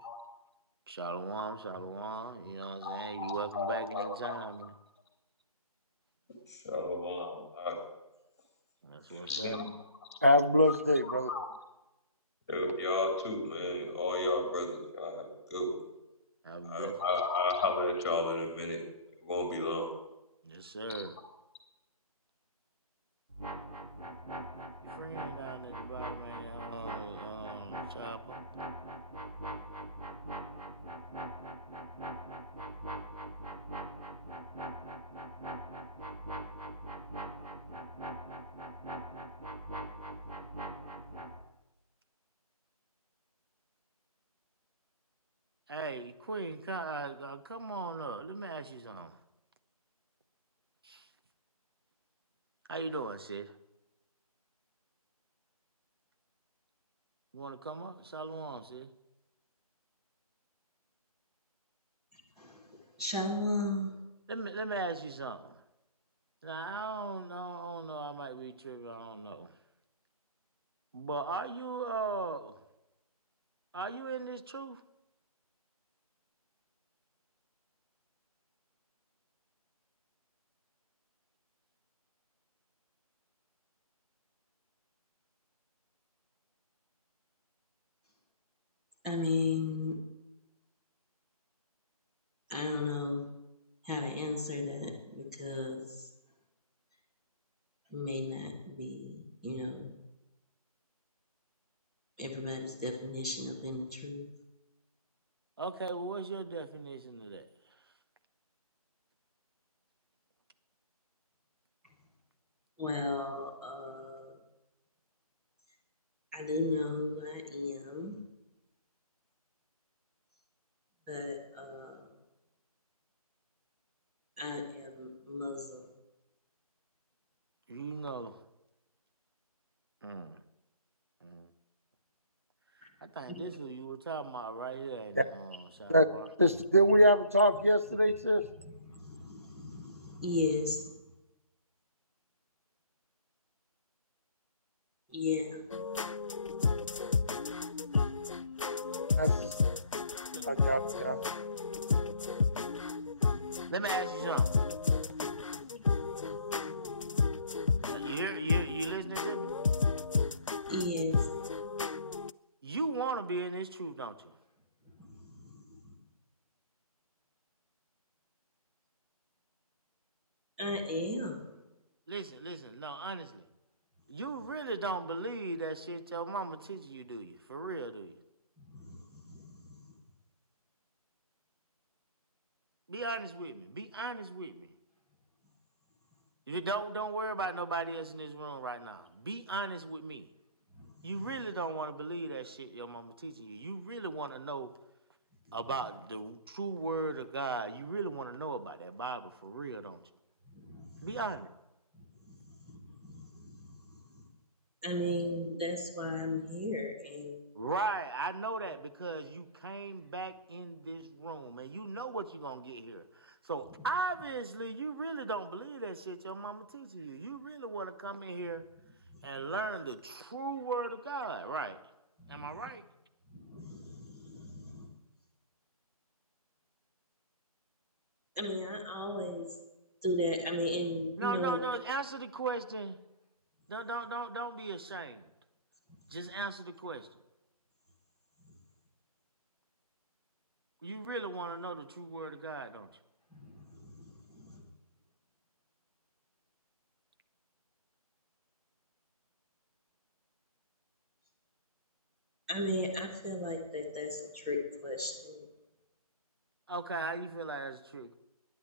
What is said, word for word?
Shalom, shalom. You know what I'm saying? You welcome back anytime, man. Shalom. That's what's up. Have a blessed day, brother. Dude, y'all too, man. All y'all brothers. Y'all have a good one. Have a blessed day. I'll holler at y'all in a minute. It won't be long. Yes, sir. Your friend down at the bottom, man. Um, um, Chopper. Hey, Queen, come, uh, come on up. Let me ask you something. How you doing, sis? You want to come up? Shalom, sis. Shalom. Let me let me ask you something. Now I don't know. I don't know. I might be tripping. I don't know. But are you uh are you in this truth? I mean, I don't know how to answer that because it may not be, you know, everybody's definition of in the truth. Okay, well, what's your definition of that? Well, uh, I do know who I am. But uh, I am Muslim. You know. Mm. Mm. I think this is what you were talking about right here. In the, um, that, this, did we have a talk yesterday, sis? Yes. Yeah. That's, I got, yeah. Let me ask you something. You, you, you listening to me? Yes. You want to be in this truth, don't you? I am. Listen, listen. No, honestly. You really don't believe that shit your mama teaching you, do you? For real, do you? Be honest with me. Be honest with me. If you don't, don't worry about nobody else in this room right now. Be honest with me. You really don't want to believe that shit your mama teaching you. You really want to know about the true word of God. You really want to know about that Bible for real, don't you? Be honest. I mean, that's why I'm here. And right, I know that because you came back in this room and you know what you're going to get here. So obviously, you really don't believe that shit your mama teaching you. You really want to come in here and learn the true word of God, right? Am I right? I mean, I always do that. I mean, and, no, know, no, no. Answer the question. Don't, don't, don't, don't be ashamed. Just answer the question. You really want to know the true word of God, don't you? I mean, I feel like that that's a trick question. Okay, how you feel like that's true?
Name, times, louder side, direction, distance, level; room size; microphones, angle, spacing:
voice 1, 0.9-4.7 8.8-9.8 16.4-17.2 20.4-21.2 24.8-28.4 45.7-49.2 50.8-51.1 52.7-53.6 57.3-58.9 64.3-65.6 66.4-69.5 70.9-72.5 73.7-74.8 105.6-107.5 127.7-128.4 130.0-130.4 131.2-131.5 133.0-136.3 150.3-150.4 153.7-154.6 157.9-159.5 162.6-164.3 172.1-173.4 174.1-178.2 182.9-184.7 186.5-190.3 191.0-194.7 195.5-200.0 201.0-201.5 207.5-218.7 219.2-221.8 222.3-222.8 231.2-233.0 233.7-235.3 236.1-237.1 240.8-242.9 256.7-258.1, right 3 dB, 40° right, 0.9 m, -38 dB
voice 2, 2.8-4.4 6.5-7.8 9.1-9.8 10.1-10.2 11.0-11.4 12.5-15.8 16.6-18.8 19.2-19.9 20.9-21.0, left 2 dB, 25° left, 2.8 m, -33 dB
voice 3, 10.2-11.3 135.2-135.3 135.9-136.1 136.4-138.4 149.2-149.5 150.4-151.2, equal, 25° right, 0.4 m, -24 dB
sound 1, 23.3-41.4, right 1 dB, 70° right, 2.6 m, -43 dB
voice 4, 62.4-63.9 89.0-90.0 92.5-93.2 93.8-96.1 97.9-99.9 102.2-104.3 112.8-114.4 116.3-118.2 121.1-122.0 124.4-125.9 133.3-133.5 138.6-141.0 145.1-145.6 151.1-151.2 155.0-155.6 156.1-156.9 160.7-161.3 165.0-165.9 170.6-171.6 178.6-179.8 190.7-191.3 200.5-201.2 201.9-204.2 204.8-207.4 219.1-219.2 222.2-222.5 223.3-224.9 228.3-229.5 230.0-231.6 238.4-238.5 243.3-244.6 252.5-255.5, left 2 dB, 5° right, 1.1 m, -36 dB
sound 2, 145.7-162.3, left 4 dB, 55° left, 0.4 m, -32 dB
11.5 x 10.5 x 8.9 m
figure-of-eight pair, 160°, 20 cm